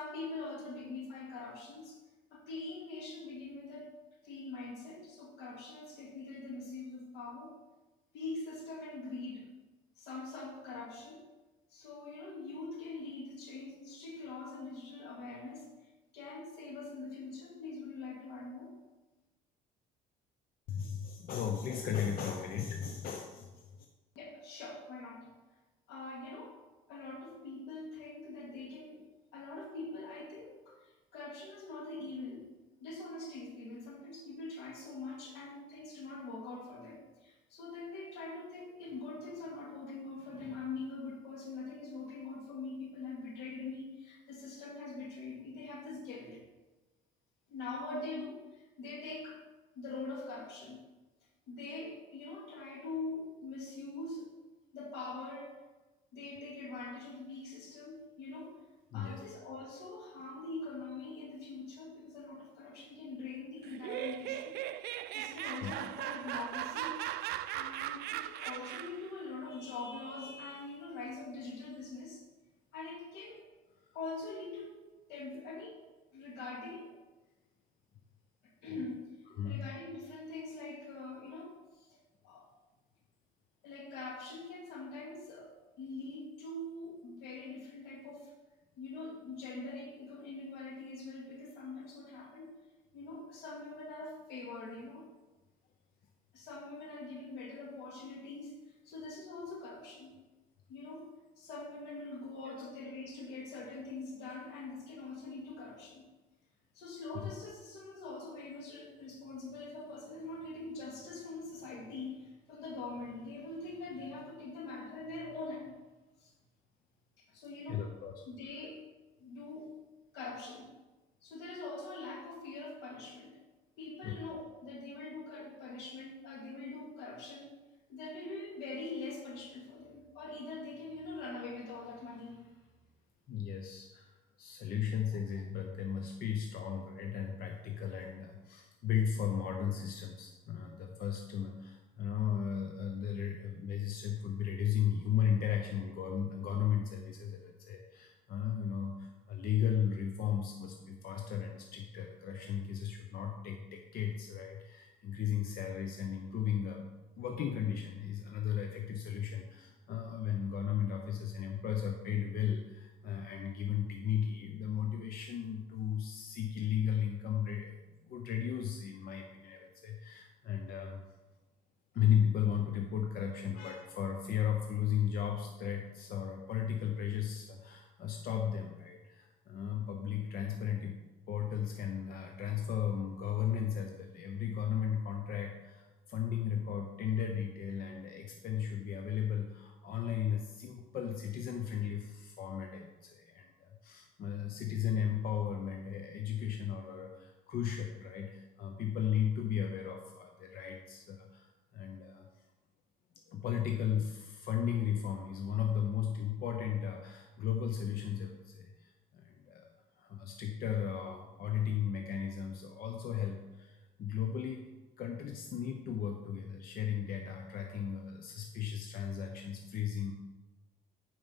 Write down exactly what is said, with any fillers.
People also dignify corruptions. A clean nation begins with a clean mindset. So corruption is technically the misuse of power, weak system, and greed sums up corruption. So you know, youth can lead the change. Strict laws and digital awareness can save us in the future. Please, would you like to add more? No, please continue for a minute. Yeah, sure. Why not? Uh, you know, a lot of people think that they can. A lot of people, I think, corruption is not the evil. Dishonesty is the evil. Sometimes people try so much and things do not work out for them. So then they try to think if good things are not working out for them, I'm being a good person, nothing is working out for me, people have betrayed me, the system has betrayed me. They have this guilt. Now what they do, they take the road of corruption. They, you know, try to misuse the power, they take advantage of the weak system, you know. Uh, Yeah. this also harm the economy in the future because a lot of corruption can drain the entire nation. This can also affect the democracy and it also lead to a lot of job loss and you know rise of digital business and it can also lead to temp- I mean regarding Mhm. regarding different things like uh, you know uh, like corruption can sometimes uh, lead to very different type of you know gender in- inequality as well because sometimes what happen you know some women are favored you know some women are given better opportunities so this is also corruption you know some women will go out of their ways to get certain things done and this can also lead to corruption so slow justice system is also very much re- responsible if a person is not getting justice from the society, from the government. They will think that they have to take the matter in their own hand. So you Yes, know of course. they do corruption. So there is also a lack of fear of punishment. People Mhm. know that they will do cor- punishment, uh, they will do corruption. There will be very less punishment for them, or either they can you know run away with all that money. Yes, solutions exist, but they must be strong, right, and practical and uh, built for modern systems. Uh, the first, uh, you know, uh, uh, the re- major step would be reducing human interaction in govern- government services. I would say, uh, you know, uh, legal reforms must be faster and stricter. Corruption cases should not take decades, right? Increasing salaries and improving uh, working condition is another effective solution. Uh, when government officers and employees are paid well uh, and given dignity, the motivation to seek illegal income re- would reduce, in my opinion, I would say. And um, many people want to report corruption, but for fear of losing jobs, threats, or political pressures, uh, stop them. Right? Uh, public transparency portals can uh, transform governance as well. Every government contract, funding record, tender detail, and expense should be available online in a simple, citizen-friendly format. I would say, and uh, uh, citizen empowerment, uh, education are uh, crucial. Right? Uh, people need to be aware of uh, their rights. Uh, and uh, political funding reform is one of the most important uh, global solutions, I would say. And uh, uh, stricter uh, auditing mechanisms also help. Globally, countries need to work together, sharing data, tracking uh, suspicious transactions, freezing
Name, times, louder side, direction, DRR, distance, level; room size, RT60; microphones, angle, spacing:
voice 1, 0.0-2.0 2.3-3.9 4.2-7.5 8.1-9.5 10.0-11.2 11.7-15.7 16.1-18.7 24.2-25.3 25.9-26.6 26.9-29.0 29.3-32.5 32.8-46.4 47.5-49.4 49.7-50.8 51.5-54.3 54.7-55.6 56.1-58.5 58.9-64.5 65.1-72.2 72.7-73.4 73.9-74.8 75.1-75.8 76.1-76.9 78.6-79.1 79.4-82.0 82.2-82.5 83.6-88.3 88.8-92.5 92.9-95.1 96.3-98.6 98.8-100.1 100.7-101.1 101.4-106.0 106.7-115.7 116.2-116.3 117.3-117.8 118.3-118.8 119.2-119.7 120.1-120.7 121.2-123.4 123.8-127.6 127.9-132.6, left 3 dB, 90° left, -1 dB, 2.2 m, -44 dB
voice 2, 20.7-23.8 58.9-59.2 65.6-65.7 78.7-78.8 79.3-79.6 102.5-102.7 107.2-107.3 117.7-118.3 124.0-124.1 133.3-156.9 157.2-171.0 171.9-181.0 181.3-202.3 203.3-209.7 210.0-214.6 215.0-220.1, left 9 dB, 60° left, 3 dB, 0.8 m, -35 dB
Laughter, 63.6-69.1, right 14 dB, 75° right, 0.4 m, -39 dB
9.1 x 4.7 x 5.6 m, 1.2 s
cardioid pair, 110°, 17 cm